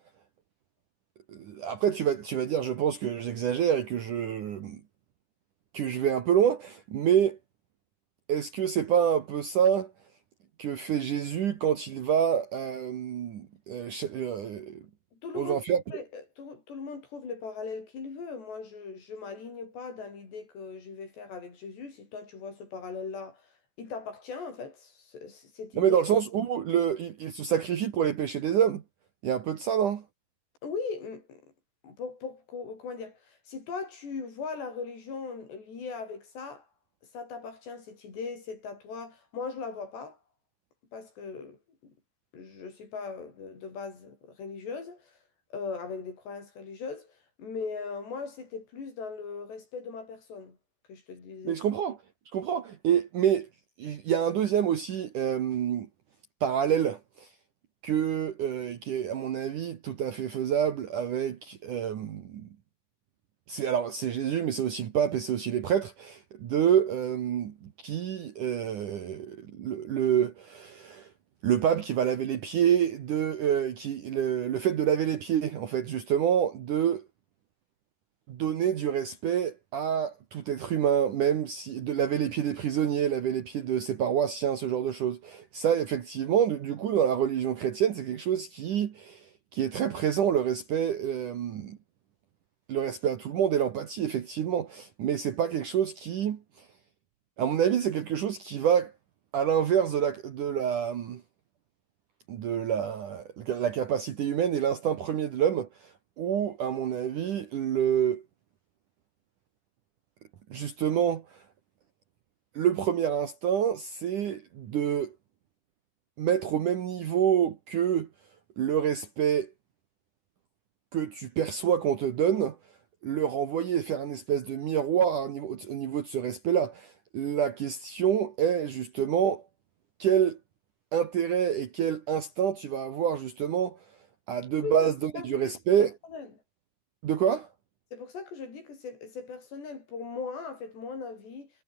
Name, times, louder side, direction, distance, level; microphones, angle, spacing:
voice 1, 1.3-4.8 5.7-7.4 8.3-9.9 10.6-14.8 15.3-15.8 25.7-28.8 29.2-30.0 51.4-52.0 52.3-53.5 53.8-55.9 56.4-57.3 57.8-62.5 63.5-71.1 71.4-77.1 78.3-91.8 92.7-96.7 97.4-98.9 99.3-101.2 102.3-108.2 110.5-111.4 112.5-115.1 116.2-118.1 118.6-119.5 120.9-122.6 123.0-129.4 130.0-130.4 130.9-133.8 134.3-135.9 137.0-137.5, right 9 dB, 60° right, 2.3 m, -27 dB
voice 2, 15.2-15.6 15.9-23.4 23.8-26.0 30.6-31.5 31.8-36.7 37.1-40.2 40.9-42.0 42.3-45.1 45.5-47.1 47.4-50.6 50.9-51.6 134.6-135.5 135.8-136.3 137.9-141.5, left 5 dB, 65° left, 8.9 m, -39 dB
omnidirectional pair, 5.4 m